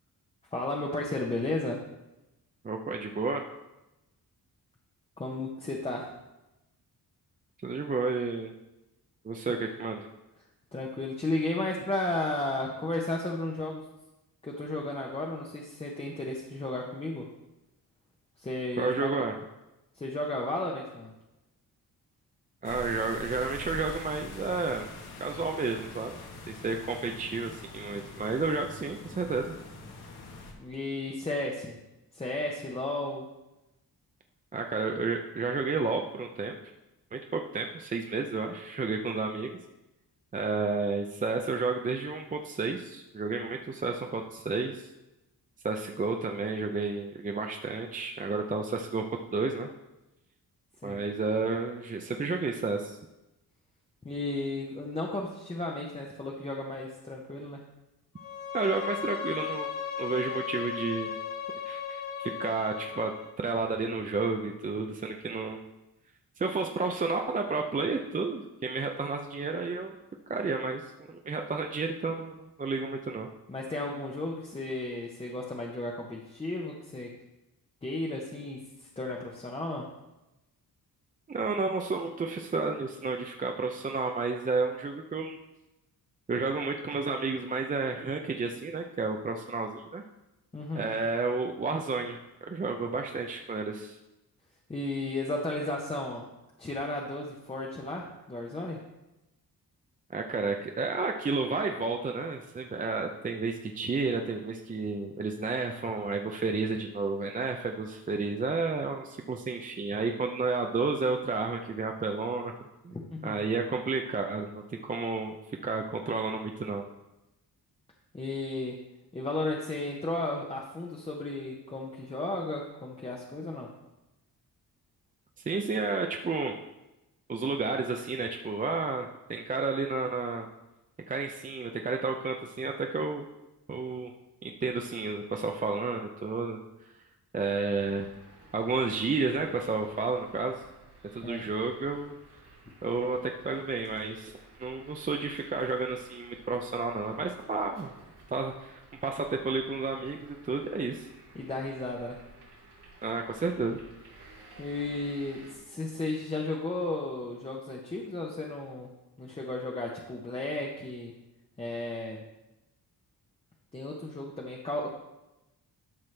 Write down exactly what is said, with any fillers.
Fala, meu parceiro, beleza? Opa, de boa? Como que você tá? Tudo de boa. E você, o que que manda? Tranquilo. Te liguei mais pra conversar sobre uns jogos que eu tô jogando agora. Não sei se você tem interesse de jogar comigo. Você Qual jogo joga, é? você joga Valorant, mano? Ah, eu jogo- geralmente eu jogo mais é, casual mesmo, sabe? Sem ser competitivo assim muito. Mas eu jogo sim, com certeza. E C S? C S, LoL? Ah, cara, eu já joguei LoL por um tempo. Muito pouco tempo, seis meses eu acho. Joguei com os amigos. É, e C S eu jogo desde o um ponto seis. Joguei muito o C S um ponto seis. C S G O também, joguei, joguei bastante. Agora tá o C S G O um ponto dois, né? Sim. Mas é, sempre joguei C S. E não competitivamente, né? Você falou que joga mais tranquilo, né? Eu jogo mais tranquilo, não, não vejo motivo de ficar, tipo, atrelado ali no jogo e tudo, sendo que não. Se eu fosse profissional, né, pro player e tudo, quem me retornasse dinheiro aí eu ficaria, mas não me retorna dinheiro, então não, não ligo muito não. Mas tem algum jogo que você, você gosta mais de jogar competitivo, que você queira, assim, se tornar profissional, não? Não, não, não sou muito fissurado nisso, não, de ficar profissional, mas é um jogo que eu, eu jogo muito com meus amigos, mas é ranked assim, né, que é o profissionalzinho, né? Uhum. É o Warzone, eu jogo bastante com eles. E as atualização, tiraram a doze forte lá do Warzone? É, cara, é, que- é aquilo vai e volta, né? Sempre- é, tem vez que tira, tem vez que eles nerfam, aí buferiza de novo, aí nerfa, aí buferiza, é um ciclo sem fim. Aí quando não é a doze é outra arma que vem apelona, aí é complicado, não tem como ficar controlando muito não. E, e Valorant, você entrou a, a fundo sobre como que joga, como que é as coisas ou não? Sim, sim, é tipo, os lugares assim, né? Tipo, ah, tem cara ali na, na- tem cara em cima, tem cara em tal canto assim, até que eu, eu entendo assim, o pessoal falando e tudo. É, algumas gírias, né, que o pessoal fala, no caso, dentro do É. jogo, eu, eu até que pego bem, mas não, não sou de ficar jogando assim muito profissional, não. Mas tá, tá um passatempo ali com os amigos e tudo, e é isso. E dá risada, né? Ah, com certeza. E você você já jogou jogos antigos ou você não, não chegou a jogar tipo Black? É, tem outro jogo também, Call,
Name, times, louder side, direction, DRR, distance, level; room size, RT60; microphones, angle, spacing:
voice 1, 0.5-1.8 5.2-6.1 9.5-9.6 10.7-13.8 14.4-17.3 18.4-19.1 20.0-21.1 30.5-31.8 32.1-33.3 50.8-51.0 54.0-57.6 73.5-77.1 77.8-79.9 90.5-90.9 94.7-96.2 96.6-98.8 112.9-113.5 118.1-118.8 119.1-123.7 141.2-141.5 151.3-152.2 154.6-158.9 159.2-161.1 161.6-162.2 163.7-164.9, left 2 dB, 15° left, -1 dB, 0.7 m, -34 dB
voice 2, 2.6-3.4 7.6-8.5 9.2-10.1 18.8-19.3 22.6-24.9 25.2-26.2 26.5-29.5 34.5-36.6 37.1-39.5 40.3-44.9 45.6-49.0 49.3-49.7 50.8-53.0 58.5-61.2 61.7-65.7 66.4-70.0 70.3-73.3 81.3-85.4 86.3-90.0 90.7-92.2 92.5-94.0 100.1-112.5 112.8-112.9 113.2-115.3 115.6-116.8 125.5-126.6 127.3-130.5 131.1-133.3 133.7-134.1 134.4-136.6 137.3-138.1 138.5-140.6 141.1-142.1 142.8-144.3 144.6-147.9 148.3-151.1 153.0-153.8, right 4 dB, 25° right, 3 dB, 0.4 m, -31 dB
sound 1, 22.6-30.5, left 2 dB, 80° left, 1.5 m, -44 dB
Bowed string instrument, 58.2-63.3, left 8 dB, 55° left, 1.9 m, -36 dB
sound 2, 137.7-155.6, right 2 dB, 90° right, 3.0 m, -55 dB
12.0 x 6.1 x 3.3 m, 0.97 s
wide cardioid pair, 175°, 38 cm